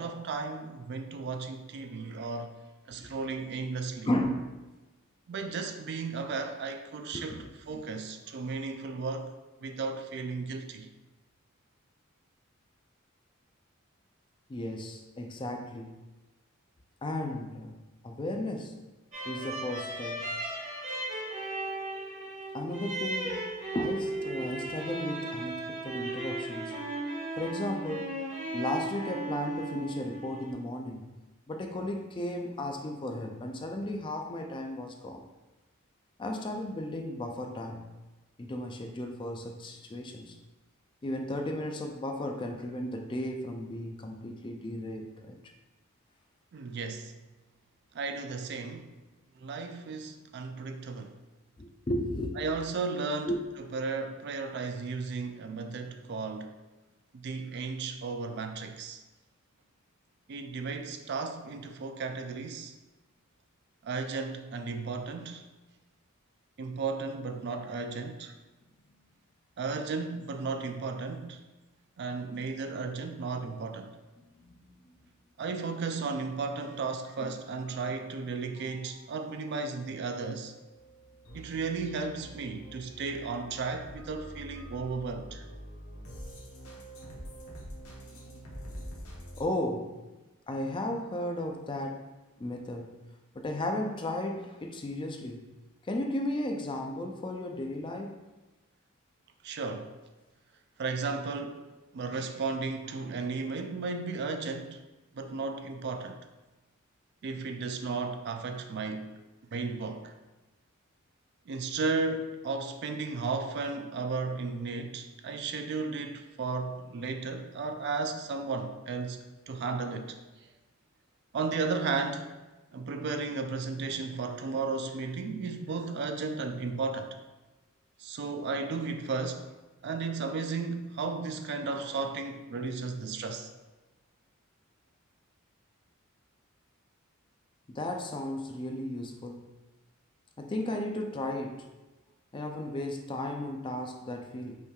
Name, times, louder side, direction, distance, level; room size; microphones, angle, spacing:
voice 1, 0.0-2.6 2.9-4.1 5.3-9.3 9.6-10.9 46.5-47.2 47.9-48.9 49.4-51.1 52.4-53.3 53.7-56.5 57.1-59.0 60.3-62.7 63.8-65.4 66.6-68.3 69.6-71.4 72.0-74.0 75.4-80.5 81.3-85.4 99.4-99.9 100.8-101.7 101.9-104.8 105.1-106.2 107.2-109.2 109.5-110.1 111.5-120.2 121.3-122.3 122.7-127.2 128.0-129.4 129.8-133.5, right 4 dB, 50° right, 0.4 m, -34 dB
voice 2, 4.0-4.6 7.1-7.5 14.5-16.0 17.0-18.8 19.3-20.3 22.5-23.5 23.7-26.8 27.4-28.2 28.5-31.1 31.5-35.2 36.2-37.9 38.4-40.4 41.0-45.5 51.6-52.4 53.3-53.4 74.2-74.6 89.4-90.0 90.5-92.0 92.4-93.0 93.3-95.5 95.8-98.2 137.7-139.6 140.4-141.7 142.3-144.6, left 1 dB, 25° left, 0.3 m, -35 dB
sound 1, 19.1-30.5, right 2 dB, 35° right, 1.2 m, -36 dB
sound 2, 76.5-89.5, equal, 90° left, 1.0 m, -47 dB
5.4 x 3.2 x 2.3 m
head